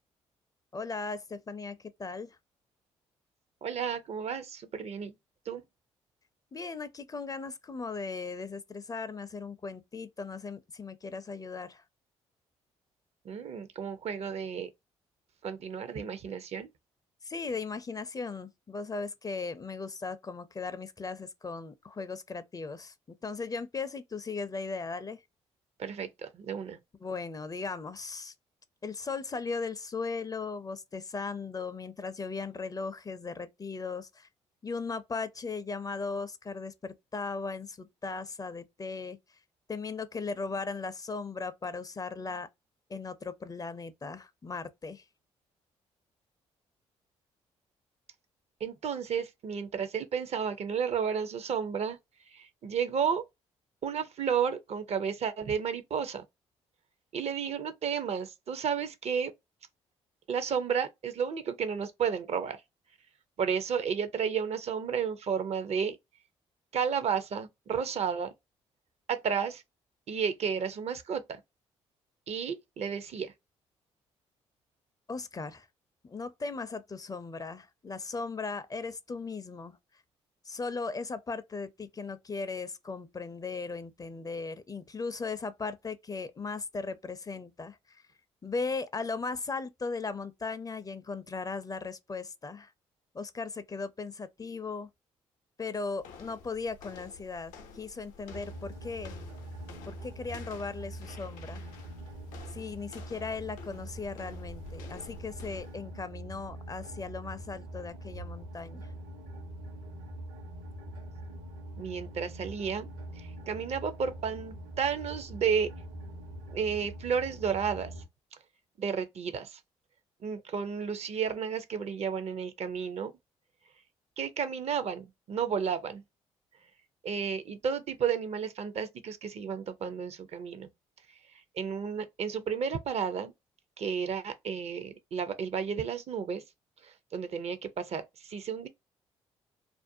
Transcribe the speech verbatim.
Hola, Estefanía, ¿qué tal? Hola, ¿cómo vas? Súper bien. ¿Y tú? Bien, aquí con ganas como de desestresarme, hacer un cuentito, no sé si me quieras ayudar. Mm, como un juego de continuar, de imaginación. Sí, de imaginación. Vos sabes que me gusta como quedar mis clases con juegos creativos. Entonces yo empiezo y tú sigues la idea, dale. Perfecto, de una. Bueno, digamos, el sol salió del suelo bostezando mientras llovían relojes derretidos y un mapache llamado Oscar despertaba en su taza de té, temiendo que le robaran la sombra para usarla en otro planeta, Marte. Entonces, mientras él pensaba que no le robaran su sombra, llegó una flor con cabeza de mariposa y le dijo, no temas, tú sabes que la sombra es lo único que no nos pueden robar. Por eso ella traía una sombra en forma de calabaza rosada atrás y que era su mascota. Y le decía, Oscar, no temas a tu sombra, la sombra eres tú mismo. Solo esa parte de ti que no quieres comprender o entender, incluso esa parte que más te representa. Ve a lo más alto de la montaña y encontrarás la respuesta. Oscar se quedó pensativo, pero no podía con la ansiedad. Quiso entender por qué, por qué querían robarle su sombra, si ni siquiera él la conocía realmente. Así que se encaminó hacia lo más alto de aquella montaña. mientras salía, caminaba por pantanos de eh, flores doradas, derretidas, mm, con luciérnagas que brillaban en el camino, que caminaban, no volaban, eh, y todo tipo de animales fantásticos que se iban topando en su camino. En, una, en su primera parada, que era eh, la, el Valle de las Nubes, donde tenía que pasar, si se hundía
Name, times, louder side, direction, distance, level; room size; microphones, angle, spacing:
voice 1, 0.7-2.4 6.5-11.8 17.2-25.2 27.0-28.3 28.8-34.3 34.6-39.2 39.7-42.5 42.9-45.1 75.1-75.7 76.0-80.0 80.5-88.0 88.4-92.7 93.1-94.9 95.6-99.2 99.9-101.6 102.5-108.9, left 4 dB, 25° left, 0.4 m, -37 dB
voice 2, 3.6-5.2 5.5-5.6 13.2-14.7 15.4-16.7 25.8-26.8 48.6-52.0 52.3-53.2 53.8-56.2 57.1-59.3 60.3-62.6 63.4-66.0 66.7-68.3 69.1-69.6 70.1-71.4 72.3-73.3 111.8-112.9 113.2-115.7 116.5-117.9 118.8-119.6 120.2-123.1 124.2-126.0 127.0-130.7 131.1-131.2 131.6-133.3 133.8-136.4 136.8-138.7, right 7 dB, 50° right, 0.5 m, -32 dB
sound 1, 96.0-105.9, left 4 dB, 80° left, 0.5 m, -50 dB
sound 2, 98.3-118.0, right 1 dB, 80° right, 1.0 m, -44 dB
2.5 x 2.1 x 2.5 m
hypercardioid pair, 50°, 14 cm